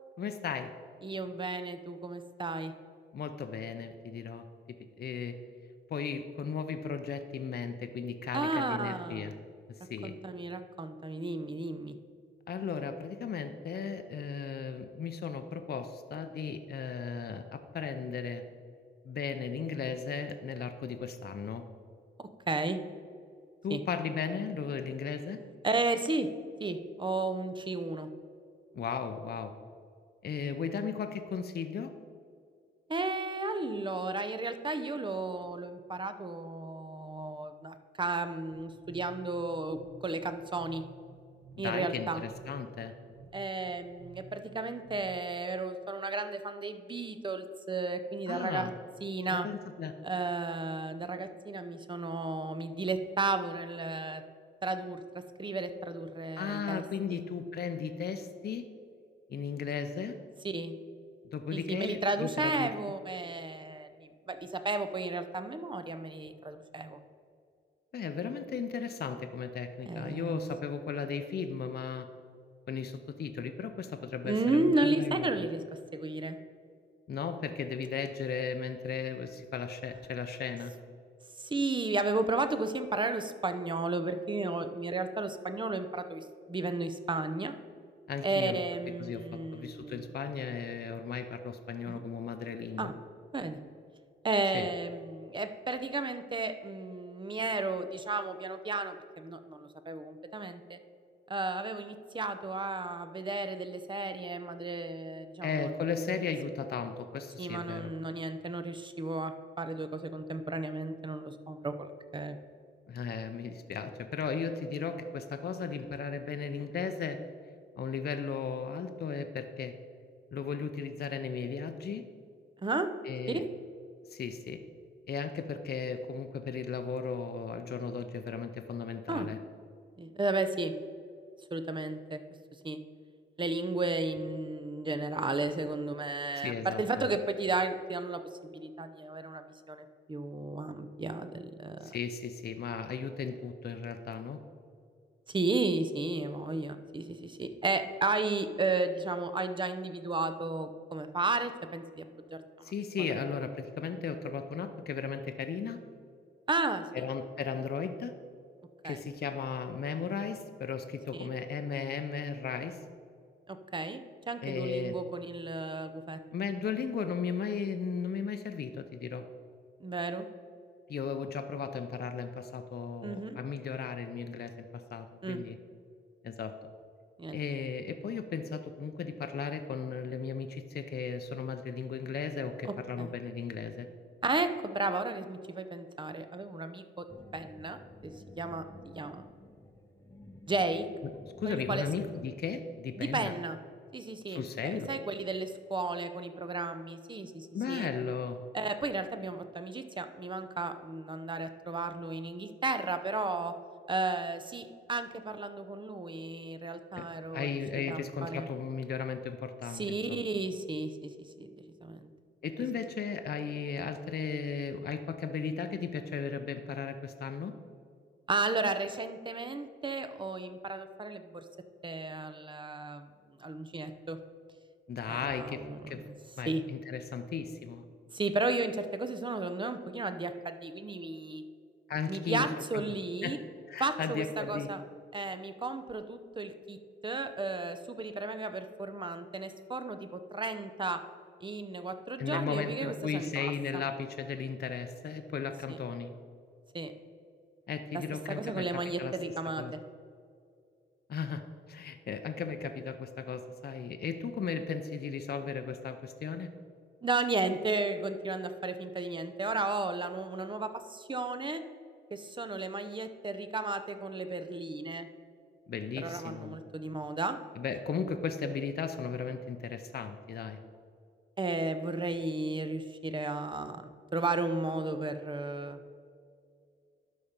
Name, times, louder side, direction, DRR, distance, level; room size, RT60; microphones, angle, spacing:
voice 1, 0.2-0.7 3.1-4.4 5.0-5.4 5.9-9.3 9.9-10.1 12.5-18.4 19.0-21.6 23.6-25.4 28.7-29.5 30.2-31.9 41.6-42.9 48.3-48.7 49.3-49.9 56.4-58.7 59.3-60.2 61.3-62.7 67.9-72.1 72.7-75.4 77.1-80.7 88.1-88.6 89.0-92.9 94.5-94.7 105.4-107.9 112.9-117.2 117.8-119.7 120.3-122.0 123.1-123.4 124.1-124.6 125.1-129.4 136.4-137.1 141.8-144.4 152.6-155.8 156.9-158.1 158.8-162.8 164.4-165.0 166.3-169.2 170.9-175.6 176.2-176.6 177.3-183.9 191.4-193.3 194.3-194.9 197.5-198.4 206.9-207.1 207.3-210.2 212.4-217.5 224.9-226.0 226.4-227.8 231.9-232.5 232.7-232.8 233.2-233.4 233.7-234.7 242.2-246.1 247.7-249.2 249.4-249.7 251.1-251.4 251.7-256.5 265.7-266.6 267.6-270.6, left 6 dB, 60° left, 8 dB, 0.5 m, -36 dB
voice 2, 1.0-2.7 8.3-9.3 10.0-12.0 22.5-22.8 23.7-23.8 25.6-26.3 26.6-28.1 32.9-40.8 41.6-42.2 43.3-48.7 49.0-49.5 50.0-54.2 54.6-55.0 55.4-56.8 57.1-57.2 60.4-60.8 61.5-67.0 69.8-70.5 74.2-75.6 75.9-76.4 81.4-87.5 88.2-90.1 91.9-92.0 92.8-92.9 93.3-93.6 94.2-100.8 101.3-105.7 107.4-112.4 122.6-122.9 123.3-123.4 129.1-129.3 130.0-130.7 131.5-132.2 132.6-132.8 133.4-138.2 138.5-142.0 145.3-152.1 152.3-152.7 153.0-153.1 156.5-156.9 158.8-159.0 161.1-161.3 163.5-166.2 169.8-170.3 173.0-173.4 175.2-175.4 177.2-177.4 182.6-183.1 184.2-187.0 187.3-189.2 190.5-190.9 191.5-191.9 193.0-193.6 193.9-197.9 198.5-203.5 203.9-207.5 207.9-208.5 209.7-212.1 218.3-221.4 221.8-223.1 223.4-224.2 225.1-226.1 226.5-226.6 228.1-231.4 232.1-233.4 233.8-234.8 235.1-236.8 237.0-241.0 241.4-243.8 245.7-245.8 246.7-246.9 247.9-248.0 248.3-249.8 257.0-261.6 262.1-265.1 266.0-267.4 271.4-275.8, right 3 dB, 25° right, 10 dB, 0.6 m, -34 dB
sound 1, 38.5-45.4, right 2 dB, 50° right, 1.3 m, -54 dB
sound 2, 187.1-192.3, left 1 dB, 15° left, 0.7 m, -52 dB
11.5 x 4.2 x 5.2 m, 2.3 s
wide cardioid pair, 110°, 19 cm